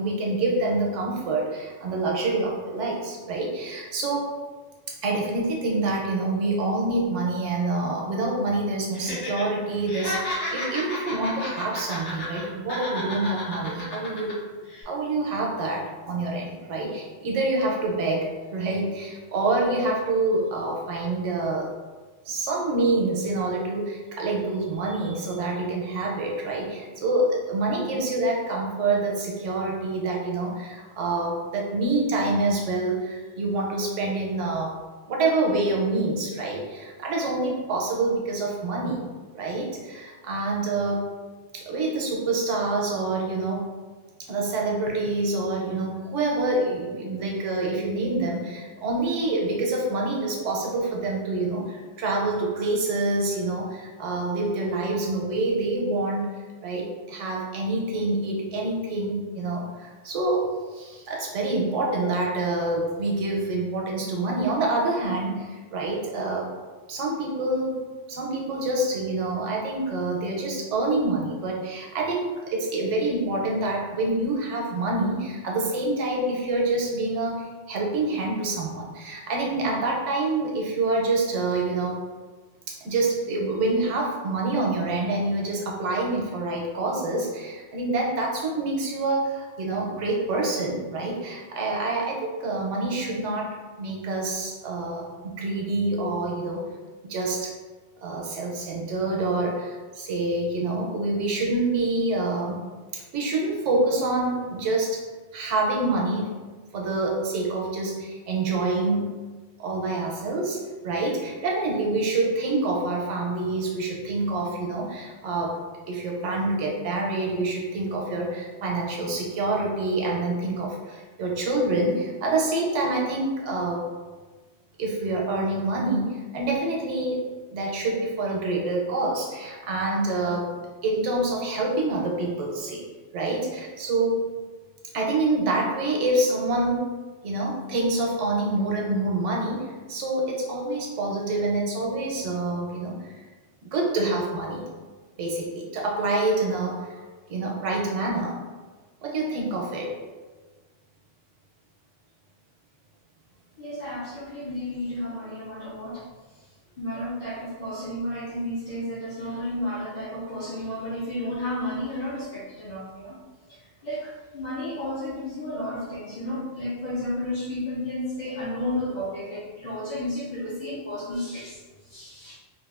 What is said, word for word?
we can give them the comfort and the luxury of their lives, right? So I definitely think that you know we all need money, and uh, without money, there's no security. There's if, even if you want to have something, right? What if you don't have money? How will you how will you have that on your end, right? Either you have to beg, right, or you have to uh, find uh, some means in order to collect those money so that you can have it, right? So money gives you that comfort, that security, that you know uh, that me time as well you want to spend in uh, whatever way or means, right? That is only possible because of money, right? And uh, with the superstars, or you know the celebrities, or you know whoever, like uh, if you name them, only because of money it is possible for them to you know travel to places, you know uh, live their lives in the way they want, right? Have anything, eat anything, you know so that's very important that uh, we give importance to money. On the other hand, right, uh, some people some people just you know I think uh, they're just earning money, but I think it's uh, very important that when you have money, at the same time, if you're just being a helping hand to someone, I think at that time, if you are just uh, you know just when you have money on your end and you're just applying it for right causes, I think that that's what makes you a you know great person, right? I i, I think uh, money should not make us uh, greedy, or you know just uh, self-centered, or say you know we, we shouldn't be uh, we shouldn't focus on just having money for the sake of just enjoying all by ourselves, right? Definitely, we should think of our families. We should think of, you know, uh, if you're planning to get married, we should think of your financial security, and then think of your children. At the same time, I think uh, if we are earning money, and definitely that should be for a greater cause, and uh, in terms of helping other people, see, right? So I think in that way, if someone you know thinks of earning more and more money, so it's always positive, and it's always uh, you know good to have money, basically to apply it in a you know right manner. What do you think of it? Yes, I absolutely believe you need to have money no matter what. No matter what type of person you are, I think these days it does not really matter the type of person you are, but if you don't have money, you're not respected enough, you know. Like, money also gives you a lot of things, you know. Like, for example, rich people can stay unknown to the public. Like, it also gives you privacy and personal space.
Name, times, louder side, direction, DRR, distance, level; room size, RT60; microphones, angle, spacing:
voice 1, 0.0-4.3 5.0-14.3 14.9-21.7 22.2-34.8 35.1-39.0 39.3-41.1 41.5-43.7 44.3-56.3 56.6-66.5 66.9-67.8 68.1-82.0 82.7-96.7 97.0-97.6 98.0-102.6 102.9-105.0 105.3-106.4 106.7-109.1 109.6-115.6 115.9-123.8 124.8-127.2 127.5-130.5 130.8-132.8 133.1-134.2 134.9-136.9 137.2-143.1 143.6-144.6 145.2-147.0 147.3-148.4 149.0-149.9, right 2 dB, 80° right, -1 dB, 1.0 m, -26 dB
Laughter, 8.9-9.4 9.7-12.4 12.7-14.3 14.7-14.8, left 1 dB, 75° left, 1.0 m, -32 dB
voice 2, 153.6-156.0 156.4-156.5 156.8-163.2 163.5-172.4, left 1 dB, 55° left, -7 dB, 0.5 m, -32 dB
3.1 x 2.2 x 2.3 m, 1.4 s
omnidirectional pair, 1.2 m